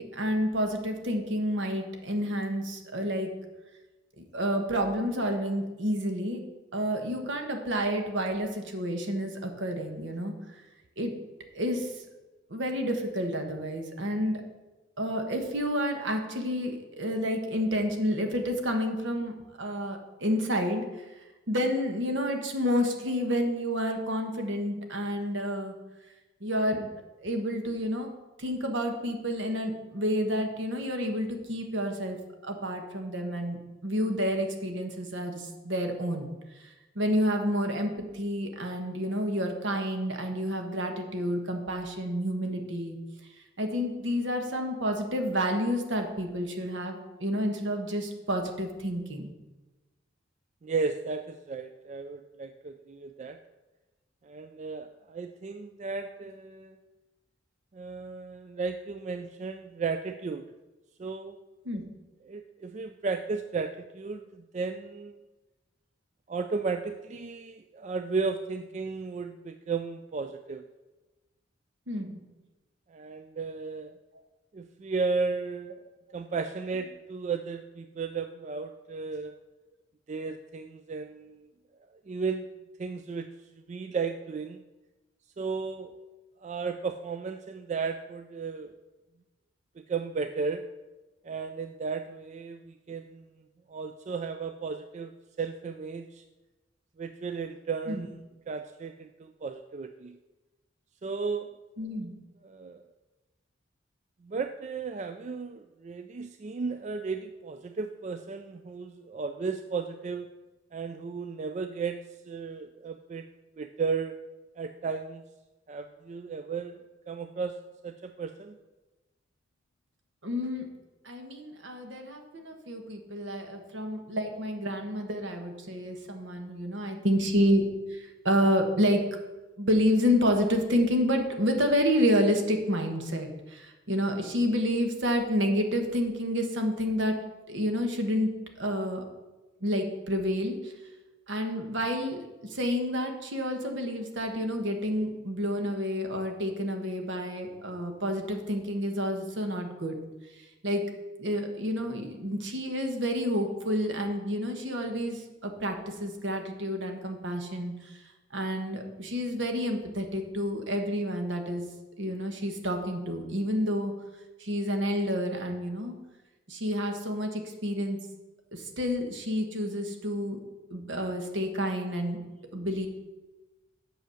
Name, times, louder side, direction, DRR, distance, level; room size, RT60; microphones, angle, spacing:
voice 1, 0.0-3.3 4.2-6.4 6.7-10.3 11.0-11.1 11.5-11.9 12.5-14.4 15.0-19.3 19.6-20.8 21.5-25.7 26.4-26.9 27.2-28.1 28.4-32.2 32.4-36.3 36.6-43.0 43.6-49.3 61.6-61.8 71.9-72.2 97.9-98.1 101.8-102.1 120.2-120.7 121.0-127.6 127.9-129.0 129.6-137.2 137.5-138.3 138.6-139.0 139.6-140.7 141.3-142.2 142.5-150.0 150.6-150.9 151.2-158.0 158.3-161.6 162.0-163.9 164.4-166.0 166.5-168.0 168.5-170.4 170.7-172.2 172.5-172.9, equal, 70° right, 4 dB, 1.3 m, -29 dB
voice 2, 50.6-53.4 54.2-56.8 57.7-60.4 61.0-61.4 62.2-65.2 66.3-70.6 72.9-73.9 74.5-75.8 76.1-79.3 80.1-81.4 82.1-82.5 82.8-83.3 83.7-84.6 85.4-85.9 86.4-88.7 89.8-90.6 91.2-93.2 93.7-95.1 95.4-96.2 97.0-98.2 98.5-100.2 101.0-101.5 102.4-102.8 104.2-110.3 110.7-112.0 112.3-113.3 113.6-114.1 114.6-115.2 115.7-117.6 117.8-118.6, right 4 dB, 35° right, 8 dB, 0.3 m, -34 dB
8.1 x 6.3 x 6.3 m, 1.1 s
head